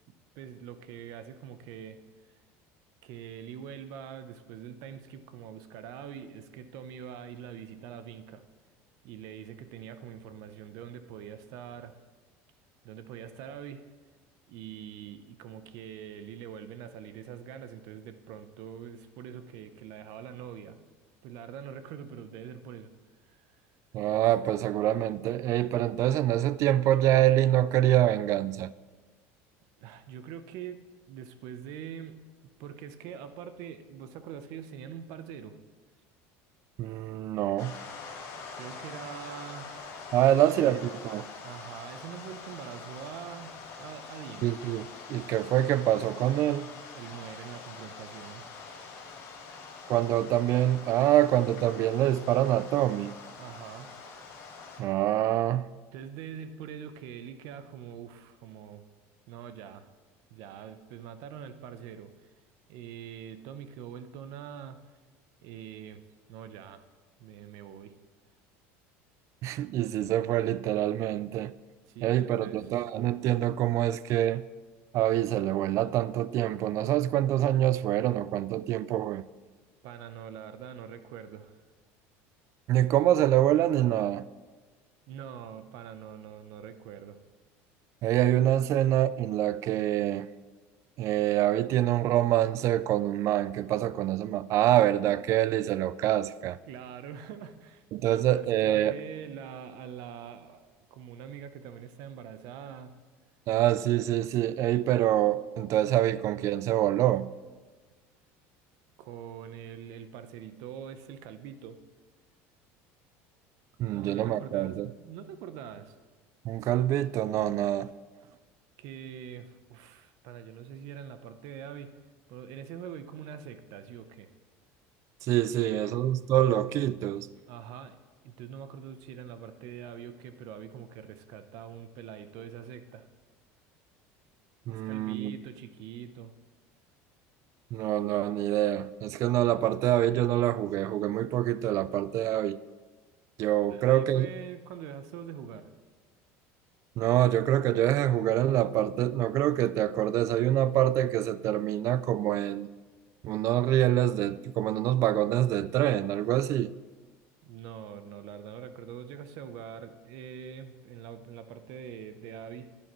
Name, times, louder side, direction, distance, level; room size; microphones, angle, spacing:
voice 1, 0.1-2.0 2.3-2.4 3.0-8.4 9.0-12.0 12.8-13.8 14.5-20.8 21.2-22.9 23.2-23.5 29.8-35.6 38.5-39.7 40.2-40.8 41.4-44.5 46.9-48.5 53.4-53.9 55.9-58.8 59.3-59.9 60.3-62.3 62.7-64.8 65.4-66.0 66.3-66.8 67.2-67.9 71.9-72.6 79.8-81.6 85.1-87.2 96.7-102.9 109.0-111.8 113.9-116.0 118.8-121.9 122.3-124.3 125.5-126.0 127.5-128.0 128.2-133.1 134.7-136.3 143.7-145.7 157.4-162.7, right 8 dB, 65° right, 0.7 m, -44 dB
voice 2, 23.9-28.7 36.8-37.8 40.1-41.3 44.4-46.7 49.9-53.1 54.8-55.7 69.4-71.5 72.0-74.5 74.9-79.2 82.7-84.3 88.0-90.3 91.0-96.6 97.9-99.0 103.5-107.3 113.8-114.9 116.4-117.9 125.2-127.3 134.7-135.4 137.7-142.6 143.4-144.3 147.0-152.7 153.2-156.7, right 13 dB, 50° right, 0.3 m, -25 dB
sound 1, 37.6-54.8, left 4 dB, 60° left, 3.0 m, -45 dB
11.0 x 10.0 x 3.1 m
supercardioid pair, 125°, 7 cm